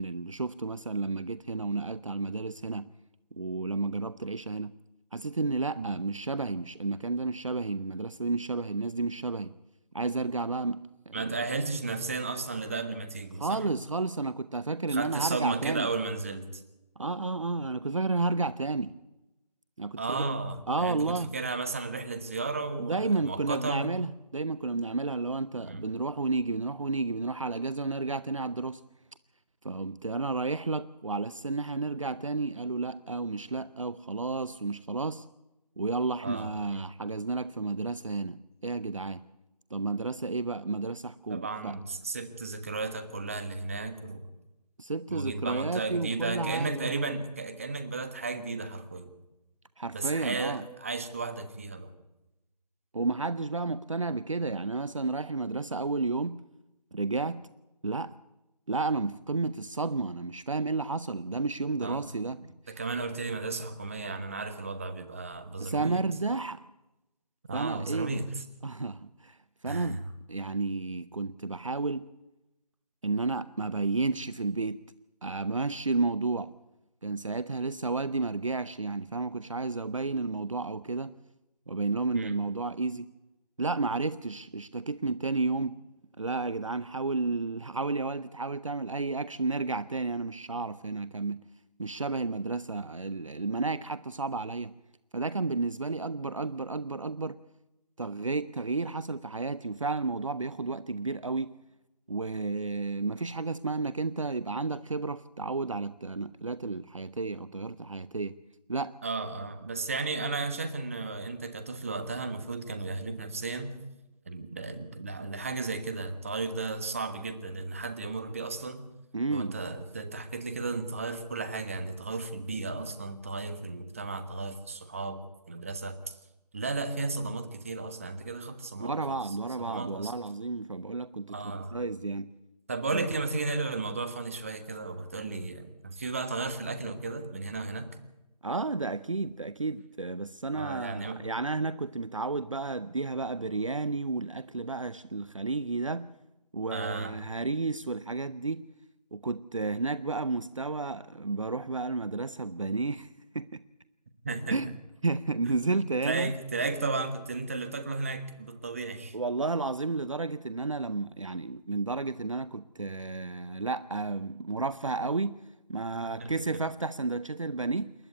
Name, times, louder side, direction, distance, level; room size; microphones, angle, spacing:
voice 1, 0.0-2.9 3.3-4.7 5.1-9.5 9.9-11.3 13.4-15.9 17.0-18.9 19.8-20.4 20.7-21.3 22.8-28.8 29.6-35.3 35.8-39.2 39.7-41.8 44.8-47.0 49.8-50.6 52.9-56.4 56.9-57.5 57.8-58.1 58.7-62.8 65.6-66.7 67.5-68.2 68.6-70.0 70.3-72.1 73.0-74.8 75.2-76.5 77.0-81.2 81.7-83.1 83.6-85.8 86.2-91.5 91.8-94.7 95.1-97.4 98.0-101.5 102.1-108.3 108.7-108.9 119.1-119.6 128.8-132.3 132.9-133.1 138.4-146.1 146.5-148.7 149.1-153.1 153.3-153.6 154.5-154.7 155.0-156.3 159.1-165.4 165.7-167.9, right 3 dB, 50° right, 0.7 m, -32 dB
voice 2, 11.1-13.7 14.9-16.6 20.0-23.9 25.6-25.9 36.2-36.5 41.3-44.3 45.1-49.1 49.9-51.9 61.8-62.3 62.7-66.0 67.5-68.4 69.6-70.0 82.1-82.4 109.0-113.8 114.3-118.9 119.3-125.2 125.5-126.2 126.5-129.3 129.7-130.1 131.3-131.7 132.7-137.9 140.5-141.2 146.7-147.2 154.2-154.6 155.5-159.2 166.0-166.3, right 3 dB, 20° right, 1.4 m, -34 dB
27.5 x 11.0 x 9.5 m
figure-of-eight pair, 165°, 21 cm